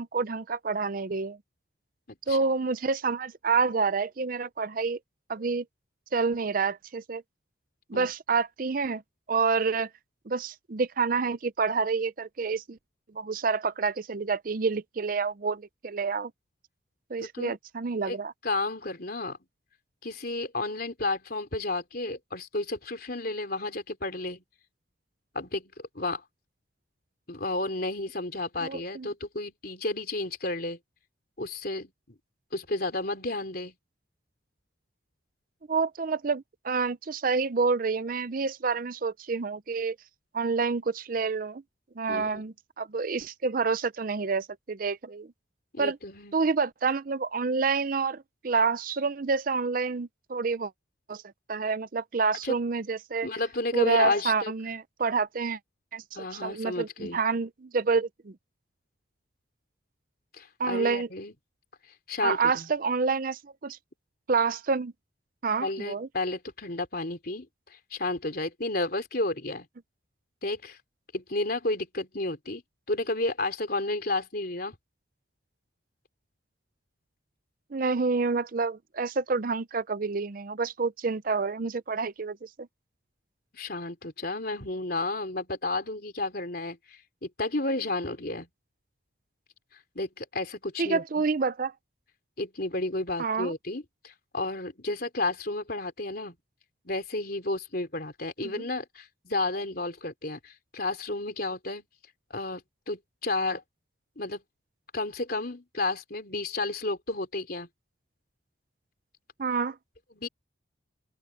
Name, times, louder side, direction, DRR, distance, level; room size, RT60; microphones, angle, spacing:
voice 1, 0.0-1.4 2.3-5.0 5.3-5.6 6.1-7.2 7.9-9.0 9.3-9.9 10.3-12.8 13.1-16.3 17.1-18.3 28.6-29.1 35.7-40.0 40.3-41.6 42.0-45.3 45.8-46.0 46.3-50.7 51.1-51.2 51.5-53.3 53.7-55.6 55.9-56.0 56.4-58.3 60.6-61.1 62.2-63.8 64.3-64.9 65.4-66.1 77.7-82.7 90.8-91.7 93.2-93.5 98.4-98.6 109.4-109.8, right 4 dB, 45° right, 0.5 m, -28 dB
voice 2, 17.2-17.6 18.1-18.2 18.4-19.4 20.0-24.4 25.3-26.2 27.3-30.8 31.4-32.2 32.5-33.7 42.1-42.4 45.7-46.3 52.4-52.6 53.2-54.5 56.1-57.2 60.3-61.3 62.1-62.7 65.6-69.7 70.4-70.8 71.1-72.6 72.9-74.8 83.5-88.5 90.0-91.3 92.4-96.4 96.8-101.8 102.3-103.6 104.2-104.4 104.9-107.7 110.1-110.3, left 2 dB, 50° left, 3.8 m, -32 dB
open air
head